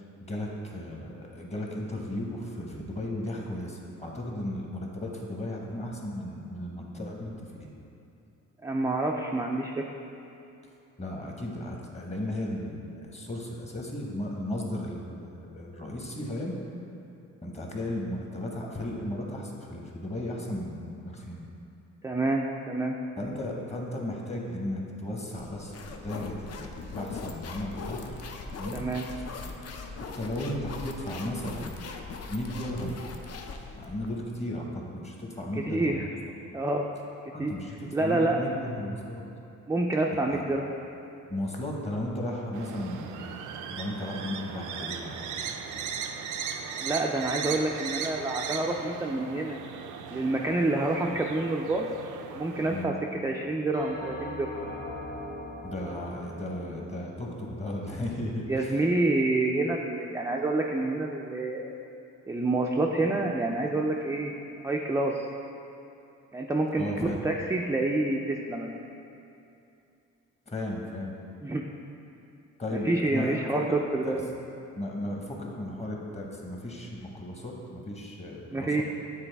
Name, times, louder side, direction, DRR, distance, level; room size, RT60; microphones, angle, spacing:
voice 1, 0.2-7.7 11.0-16.6 17.4-21.4 23.2-28.1 28.5-28.8 29.8-31.7 32.3-33.0 33.8-36.1 37.3-39.2 40.1-40.4 41.3-45.5 45.7-45.8 52.7-52.9 55.6-58.8 66.8-67.2 70.5-71.1 72.6-74.2 74.8-78.8, left 1 dB, 20° left, -1 dB, 1.0 m, -35 dB
voice 2, 8.6-9.8 22.0-23.0 28.7-29.1 35.6-36.0 36.5-36.9 37.4-37.5 37.9-38.4 39.7-40.6 46.8-49.6 50.1-51.9 52.3-52.9 53.2-54.5 58.5-61.7 62.3-64.3 64.6-65.1 66.3-66.8 67.2-68.7 71.4-71.6 72.8-74.2 78.5-78.8, right 2 dB, 10° right, 0 dB, 0.3 m, -27 dB
sound 1, 25.3-34.1, left 4 dB, 55° left, 0.6 m, -40 dB
sound 2, 42.5-52.9, right 6 dB, 90° right, 0.5 m, -37 dB
Bell, 53.7-58.3, left 1 dB, 80° left, 1.3 m, -41 dB
8.5 x 4.0 x 3.4 m, 2.7 s
cardioid pair, 95°, 30 cm